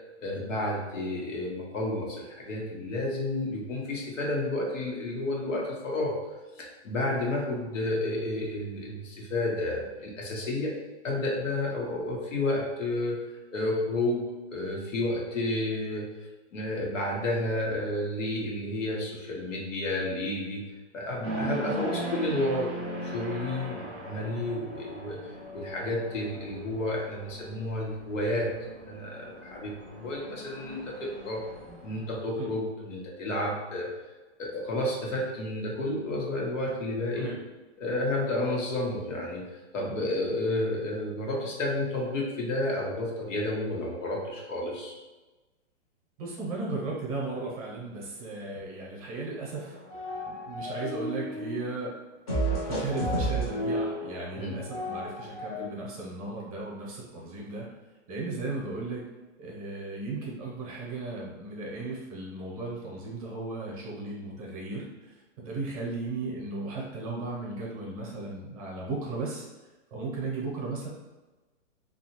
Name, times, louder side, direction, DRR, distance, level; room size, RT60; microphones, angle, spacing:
voice 1, 0.2-6.2 6.5-10.7 11.0-20.7 20.9-22.7 23.0-28.5 28.8-31.4 31.8-33.9 34.4-37.3 37.8-44.9 54.4-54.6, left 1 dB, 85° left, -1 dB, 1.0 m, -31 dB
sound 1, 21.2-32.1, right 1 dB, 10° right, 0.4 m, -39 dB
voice 2, 46.2-49.8 50.3-51.9 52.7-57.7 58.1-59.0 59.4-69.5 69.9-70.9, right 3 dB, 30° right, -4 dB, 0.7 m, -36 dB
sound 2, 49.6-51.7 52.3-55.7, right 1 dB, 30° left, 0.8 m, -32 dB
2.8 x 2.4 x 2.9 m, 1.2 s
hypercardioid pair, 160°, 37 cm